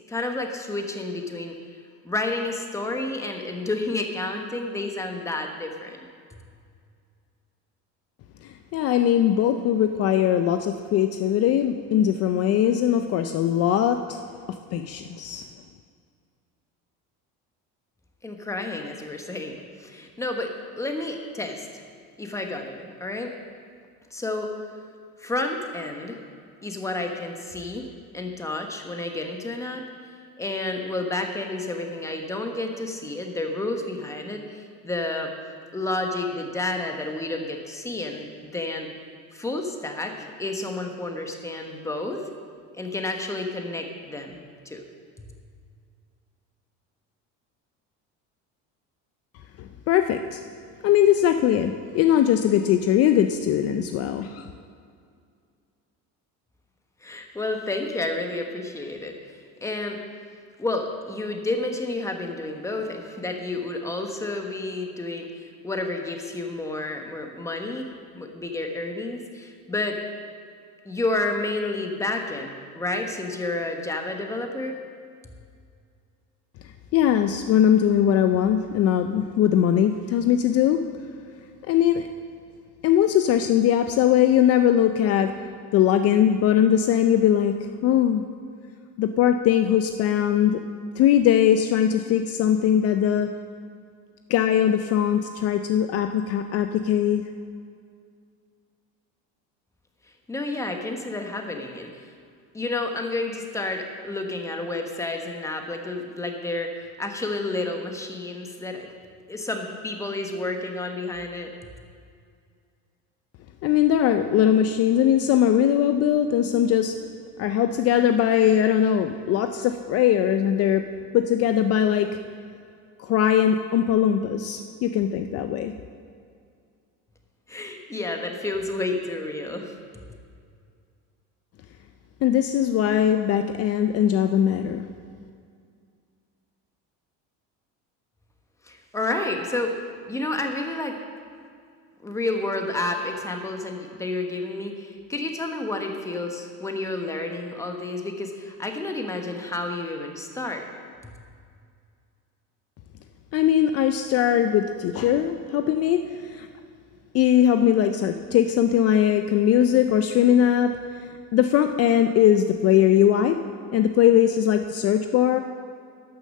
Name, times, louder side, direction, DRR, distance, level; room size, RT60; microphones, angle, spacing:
voice 1, 0.1-1.8 2.0-6.0 18.2-21.8 22.2-23.3 24.1-24.5 25.2-26.2 26.6-27.9 28.1-29.8 30.4-35.3 35.7-38.9 39.3-42.2 42.7-44.8 57.0-60.0 60.6-67.9 68.1-70.0 70.8-74.7 100.3-102.1 102.5-108.9 109.3-111.5 127.5-129.8 138.6-139.8 140.1-141.0 142.0-150.7 151.0-151.1, left 2 dB, 10° left, 4 dB, 1.1 m, -30 dB
voice 2, 8.4-14.2 14.5-15.4 49.6-50.4 50.8-54.5 76.9-80.8 81.7-82.1 82.8-85.3 85.7-87.6 87.8-88.2 89.0-90.6 91.0-93.3 94.3-97.2 113.6-116.9 117.4-120.8 121.1-122.1 123.0-125.7 132.2-134.9 153.3-156.5 157.1-163.4 163.7-165.4, left 10 dB, 50° left, 8 dB, 0.5 m, -20 dB
12.0 x 6.6 x 6.4 m, 2.2 s
cardioid pair, 125°, 32 cm